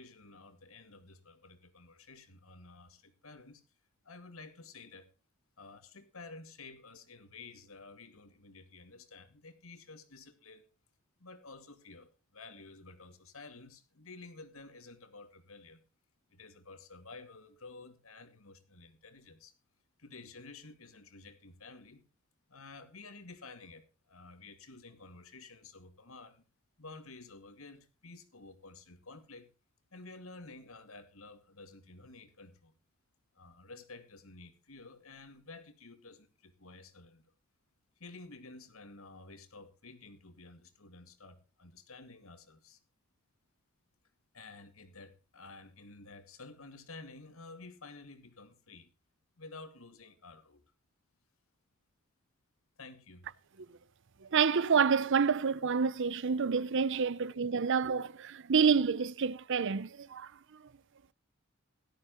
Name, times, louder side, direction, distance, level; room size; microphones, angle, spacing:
voice 1, 0.0-3.6 4.0-5.1 5.6-10.7 11.2-15.8 16.3-19.5 20.0-22.0 22.5-26.4 26.8-29.5 29.9-32.7 33.3-37.3 38.0-42.8 44.3-48.9 49.4-50.6 52.8-53.3, left 3 dB, 75° left, 2.3 m, -52 dB
voice 2, 54.2-60.7, right 6 dB, 60° right, 0.6 m, -28 dB
17.5 x 13.0 x 3.1 m
head